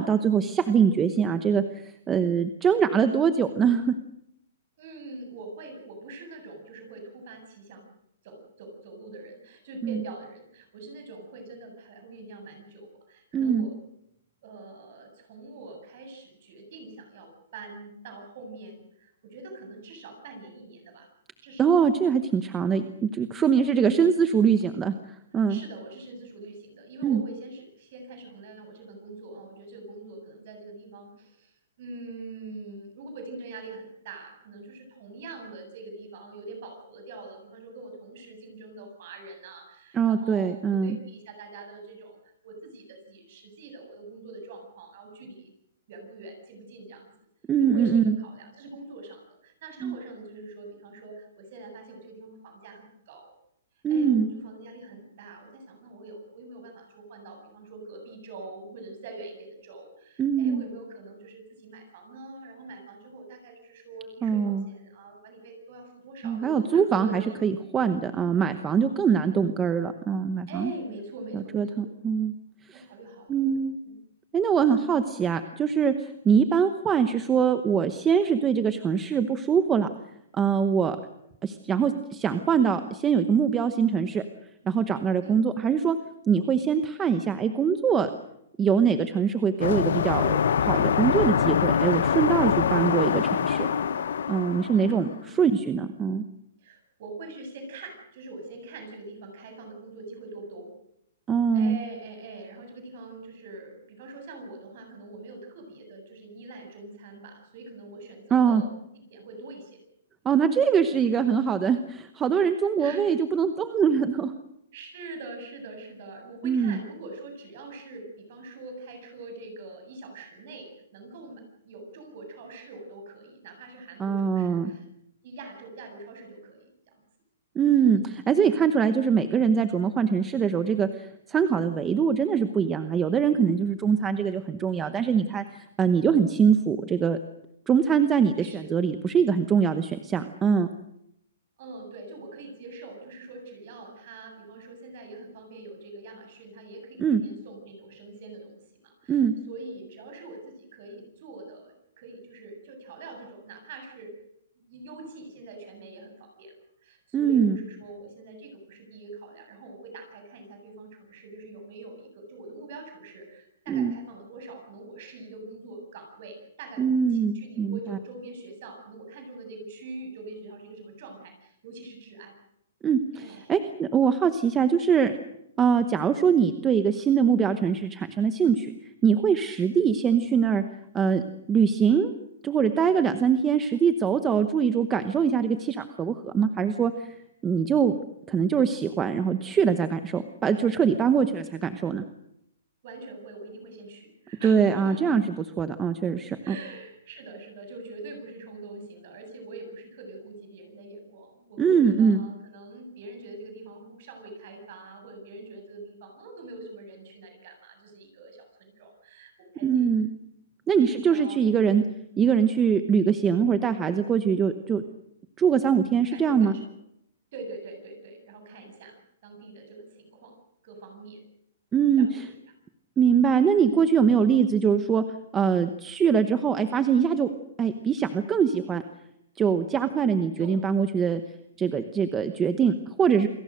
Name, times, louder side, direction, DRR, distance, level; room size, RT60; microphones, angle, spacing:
voice 1, 0.0-4.0 9.8-10.0 13.3-13.7 21.6-24.9 25.3-25.6 27.0-27.2 39.9-41.0 47.5-48.1 49.8-50.0 53.8-54.3 60.2-60.6 64.2-64.6 66.2-70.7 71.3-72.3 72.7-72.8 73.3-73.8 74.3-79.9 80.3-81.0 81.4-84.2 84.7-86.0 86.3-88.1 88.6-93.7 94.3-95.1 95.4-96.2 101.3-101.8 108.3-108.6 110.2-114.3 116.4-116.8 124.0-124.7 127.5-128.0 128.3-137.2 137.7-140.7 147.0-147.2 149.1-149.3 157.1-157.6 163.7-163.9 166.8-167.8 172.8-175.1 175.6-178.7 179.0-180.6 180.9-181.2 181.5-182.1 182.4-187.1 187.4-187.9 188.3-192.0 194.4-195.2 195.6-196.6 201.6-202.2 209.6-210.1 210.7-211.8 212.2-214.8 215.4-216.5 221.7-222.2 223.0-225.0 225.3-227.3 227.6-228.8 229.4-231.2 231.6-233.3, right 7 dB, 10° right, 10 dB, 0.9 m, -23 dB
voice 2, 4.8-7.9 8.2-13.8 14.4-21.1 21.4-21.7 23.7-24.1 25.3-42.2 42.4-45.5 45.9-47.0 47.6-53.3 53.9-67.4 70.5-71.9 72.7-73.5 73.8-73.9 85.2-85.4 94.7-95.6 96.6-100.7 101.5-109.8 112.8-113.1 114.7-124.9 125.2-127.0 127.7-128.0 138.4-138.7 141.6-154.1 154.6-156.5 156.8-172.4 173.1-173.5 179.7-179.9 192.8-195.2 196.4-209.9 210.8-211.5 211.9-212.0 216.1-216.6 217.3-220.4 220.6-221.2 221.9-222.3 223.7-223.8 230.3-230.6 231.7-231.8, right 2 dB, 35° right, 5 dB, 7.9 m, -43 dB
sound 1, 89.6-95.1, left 8 dB, 60° left, 1.1 m, -24 dB
29.0 x 22.0 x 6.5 m, 0.77 s
hypercardioid pair, 180°, 0 cm